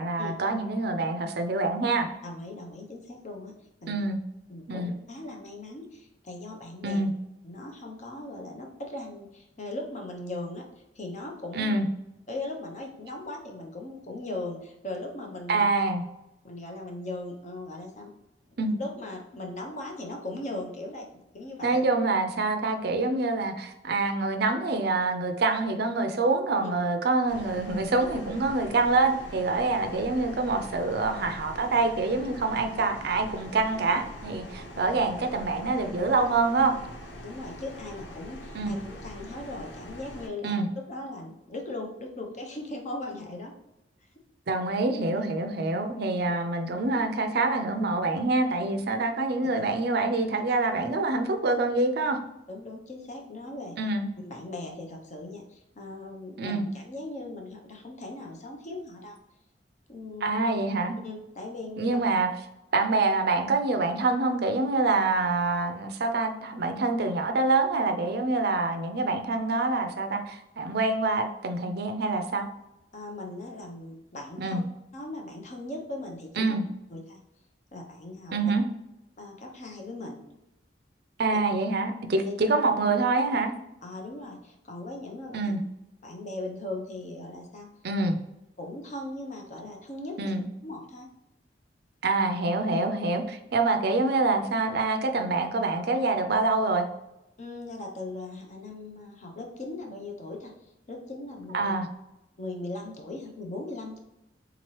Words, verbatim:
là có những cái người bạn thật sự hiểu bạn ha. Đồng ý, đồng ý, chính xác luôn á. Mình Ừm, ừm, cũng ừm, khá là may mắn là do bạn bè ừm, nó hông có, gọi là, nó ít ra, ờ, lúc mà mình nhường á, thì nó cũng ừm, ý lúc mà nó nhóng quá thì mình cũng cũng nhường, rồi lúc mà mình à, mình, gọi là, mình nhường, ờ, gọi là sao, ừm. lúc mà mình nóng quá thì nó cũng nhường, kiểu vậy, kiểu như vậy. Nói chung là, sao ta, kiểu, giống như là, à, người nóng thì, à, người căng thì có người xuống, còn Ừm, người có người người xuống thì cũng có người căng lên, thì rõ ràng là, kiểu, giống như, có một sự hòa hợp ở đây, kiểu, giống như, không ai ca ai cùng căng cả, thì rõ ràng cái tình bạn nó được giữ lâu hơn, phải hông? đúng rồi, chứ ai mà cũng ai Ừm, cũng căng hết rồi, cảm giác như là ừm. lúc đó là đứt luôn, đứt luôn cái cái mối quan hệ đó. Đồng ý, hiểu, hiểu, hiểu. Thì, à, mình cũng, a, kha khá là ngưỡng mộ bạn ha, tại vì sao ta, có những người bạn như vậy thì thật ra là bạn rất là hạnh phúc rồi còn gì, phải hông? Đúng, đúng, chính xác. Nói về, Ừm, ừm, bạn bè thì thật sự nha, ờ, mình ừm. cảm giác như mình h đã hổng thể nào sống thiếu họ đâu. Ừm, À, vậy hả? ừm, tại vì Nhưng thật mà bạn bè là bạn có nhiều bạn thân hông? Kiểu, giống như là, sao ta, th bạn thân từ nhỏ tới lớn hay là, kiểu, giống như là, những cái bạn thân đó là, sao ta, bạn quen qua từng thời gian hay là sao? ờ, mình á là bạn thân, Ừm, nói mà bạn thân nhất với mình thì chỉ có ừm, người thôi, là bạn học ừm cấp, hứm. ờ, cấp hai với mình. Còn À, vậy hả? Chỉ thì chỉ có một người thôi á hả? ờ, đúng rồi, còn với những, ơ, bạn Ừm, bạn bè bình thường thì, gọi là sao, ừm, cũng thân nhưng mà, gọi là, thân nhất thì ừm. có một thôi. À, hiểu, hiểu, hiểu. Nhưng mà, kiểu, giống như là, sao ta, cái tình bạn của bạn kéo dài được bao lâu rồi? Ừm, ra là từ, à, h năm, a, học lớp chín là bao nhiêu tuổi ta? Lớp chín là mười À. mười mười lăm tuổi hả? Mười bốn mười lăm tuổi.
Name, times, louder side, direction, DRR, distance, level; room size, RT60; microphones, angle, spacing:
voice 1, 0.0-2.1 3.9-4.2 4.7-4.9 6.8-7.1 11.6-11.9 15.5-16.0 18.6-18.8 21.6-36.8 38.5-38.7 40.4-40.7 44.5-52.2 53.8-54.1 56.4-56.7 60.2-61.0 61.8-62.3 62.7-72.5 74.4-74.6 76.4-76.6 78.3-78.6 81.2-83.5 85.3-85.6 87.8-88.2 90.2-90.5 92.0-96.9 101.5-101.9, right 3 dB, 60° right, 6 dB, 0.5 m, -26 dB
voice 2, 2.2-3.5 3.8-4.0 4.5-7.0 7.4-10.7 10.9-11.7 12.3-15.7 16.4-18.1 18.8-21.8 32.5-32.6 34.7-35.0 37.2-43.5 45.1-45.2 49.6-49.7 52.5-53.8 54.2-59.2 59.9-60.4 61.0-62.0 72.9-74.6 74.9-76.5 76.9-77.2 77.7-78.3 79.2-80.2 82.2-82.3 83.8-85.5 86.0-87.7 88.6-90.3 90.6-91.1 92.7-92.8 97.4-100.5 100.9-101.7 102.4-104.0, left 2 dB, 40° left, 2 dB, 0.7 m, -39 dB
sound 1, 27.3-40.3, left 1 dB, 90° left, 0.7 m, -43 dB
3.8 x 2.9 x 3.1 m, 0.89 s
head